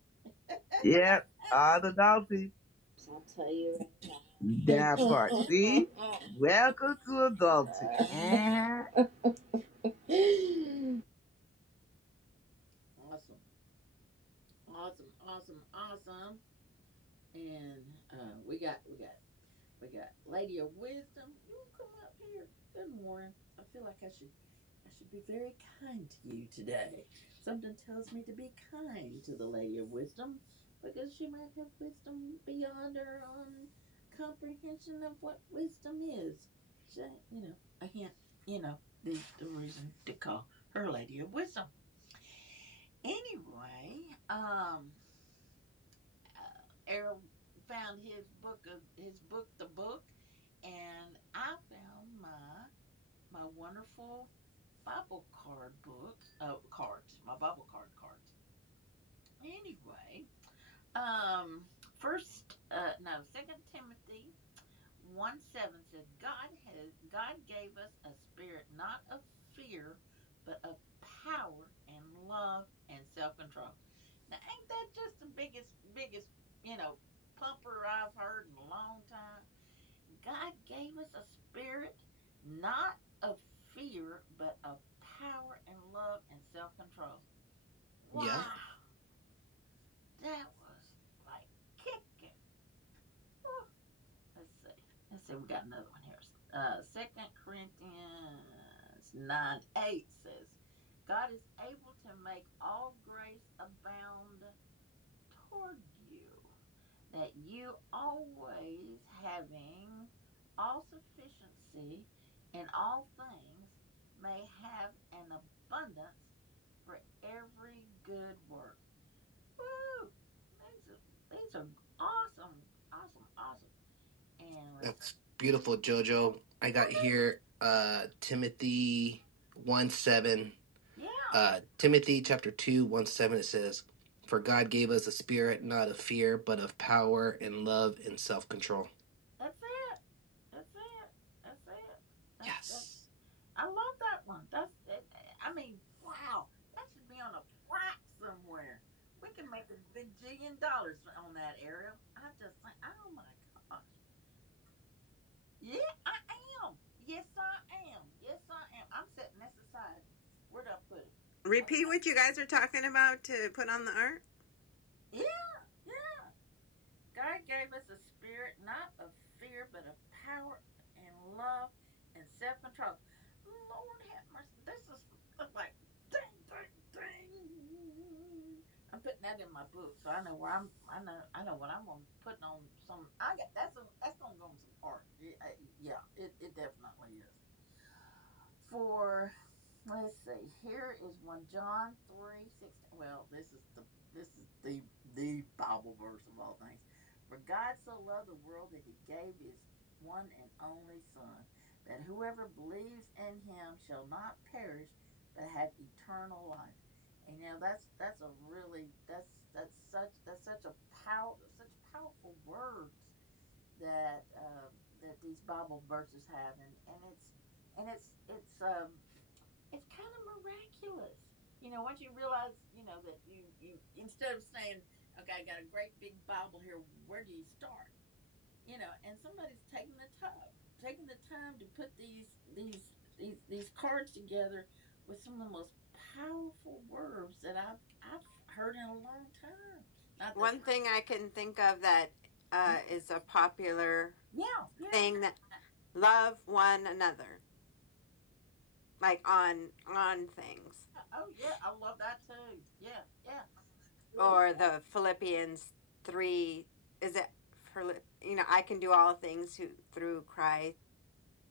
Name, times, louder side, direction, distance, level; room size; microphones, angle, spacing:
voice 1, 0.2-1.6 13.0-13.4 14.7-16.4 17.3-19.2 19.8-23.3 23.7-24.3 24.8-33.7 34.1-36.4 36.9-38.1 38.5-38.8 39.0-41.7 42.0-44.9 46.3-46.5 46.9-47.3 47.7-50.0 50.6-52.7 53.3-54.3 54.9-58.2 59.4-60.3 60.6-61.7 62.0-62.4 62.7-64.3 65.0-69.2 69.5-70.0 70.5-70.8 71.0-76.3 76.6-77.0 77.4-79.4 80.1-81.9 82.4-82.9 83.2-83.4 83.6-87.2 88.0-88.9 90.2-90.9 91.2-91.4 91.8-92.3 93.4-93.7 94.3-94.7 95.1-98.8 99.1-100.4 101.1-104.5 105.3-106.4 107.1-110.1 110.6-110.8 111.2-112.1 112.5-113.7 114.2-116.1 116.9-118.7 119.6-120.1 120.6-121.0 121.3-122.7 122.9-123.6 124.4-125.1 126.7-127.1 131.0-131.4 139.4-140.0 140.5-141.1 141.4-142.0 142.4-142.8 143.6-146.4 146.8-148.8 149.2-153.3 153.7-153.8 155.6-160.0 160.5-161.1 161.6-161.9 165.1-166.3 167.1-169.1 169.4-170.6 171.0-171.7 172.1-175.0 175.4-175.7 176.1-176.7 176.9-178.6 178.9-187.3 187.8-189.5 189.8-193.9 194.1-199.6 200.0-204.9 205.3-206.7 207.2-209.2 209.5-211.7 211.9-212.9 213.8-217.2 217.7-218.0 218.3-219.0 219.7-221.1 221.6-224.8 225.1-227.8 228.7-230.5 230.8-232.8 233.2-239.8 240.2-240.5 242.6-242.8 244.3-245.6 250.9-253.4 254.1-254.7, right 1 dB, 65° right, 1.0 m, -44 dB
voice 2, 0.8-1.2 1.5-2.5 4.4-5.9 6.3-7.7 8.1-8.9, left 1 dB, 10° left, 0.4 m, -28 dB
voice 3, 3.1-4.2 4.7-6.2 7.7-8.6 8.9-11.0, right 3 dB, 35° right, 0.6 m, -33 dB
voice 4, 124.8-125.1 125.4-127.3 127.6-129.2 129.6-130.5 131.3-133.8 134.3-138.9 142.4-142.9, right 6 dB, 90° right, 0.5 m, -31 dB
voice 5, 161.4-164.2 240.4-242.1 242.5-244.1 244.9-245.3 245.9-247.4 249.0-250.7 254.2-255.6 256.0-256.6 257.0-257.3 257.7-260.7, left 6 dB, 70° left, 0.4 m, -31 dB
2.7 x 2.4 x 2.5 m
head